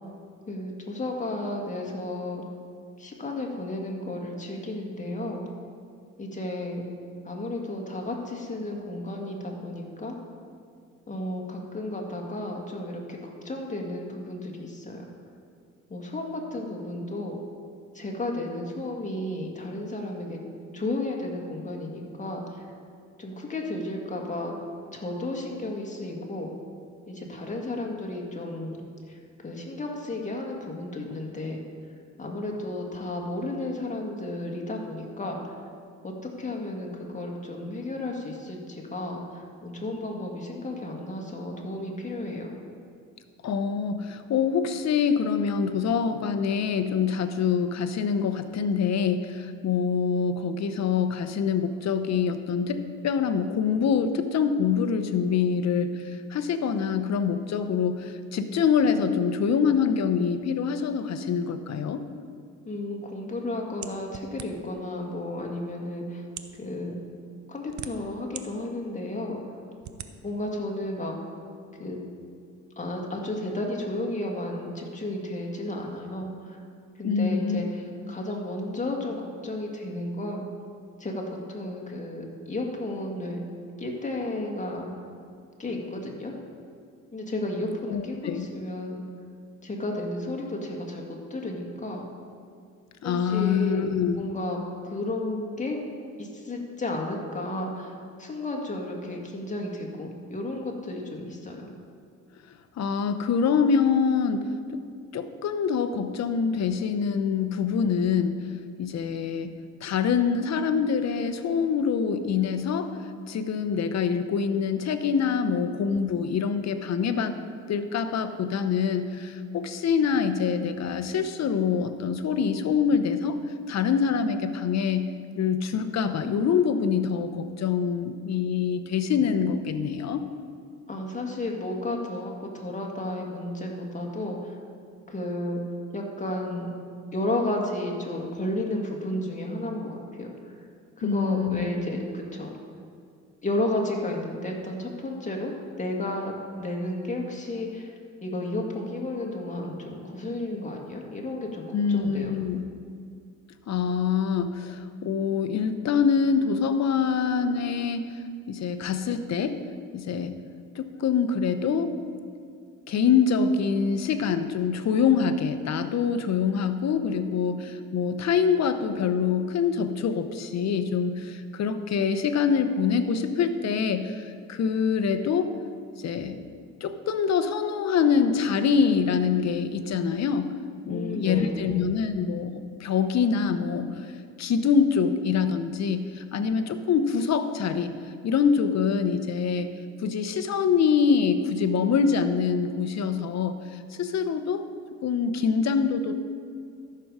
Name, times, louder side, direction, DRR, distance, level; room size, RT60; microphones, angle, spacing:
voice 1, 0.5-2.4 3.0-5.4 6.2-6.8 7.2-10.2 11.1-15.0 15.9-17.4 17.9-20.4 20.7-22.4 23.2-24.5 24.9-26.5 27.1-28.8 29.1-31.6 32.2-35.5 36.0-42.5 62.6-66.2 66.6-67.0 67.5-69.4 70.2-71.2 71.8-72.0 72.8-76.6 77.0-80.5 81.0-83.4 83.8-84.9 85.6-86.3 87.1-89.0 89.6-92.0 93.0-94.6 94.8-95.8 96.2-101.7 130.9-134.6 135.1-135.6 135.9-136.7 137.1-140.3 141.0-142.6 143.4-146.3 146.6-147.9 148.2-152.4 180.9-181.7, left 1 dB, 25° left, 0 dB, 2.0 m, -33 dB
voice 2, 43.4-62.0 77.0-77.6 87.9-88.5 93.0-94.2 102.8-104.5 104.7-104.8 105.1-108.4 108.8-109.5 109.8-112.9 113.3-117.4 117.7-123.4 123.7-125.1 125.4-130.2 141.0-141.7 151.7-152.7 153.7-158.1 158.5-159.6 159.9-160.4 160.8-161.9 162.9-175.5 176.0-176.4 176.8-180.5 180.9-184.1 184.4-187.9 188.2-189.7 190.0-194.6 195.0-196.2, left 6 dB, 60° left, 9 dB, 0.9 m, -25 dB
sound 1, 63.8-64.8 65.6-65.7 66.2-66.6 67.4-68.4 69.0-69.1 69.8-70.1, right 10 dB, 70° right, 0.7 m, -40 dB
13.5 x 6.9 x 4.9 m, 2.2 s
cardioid pair, 90°, 30 cm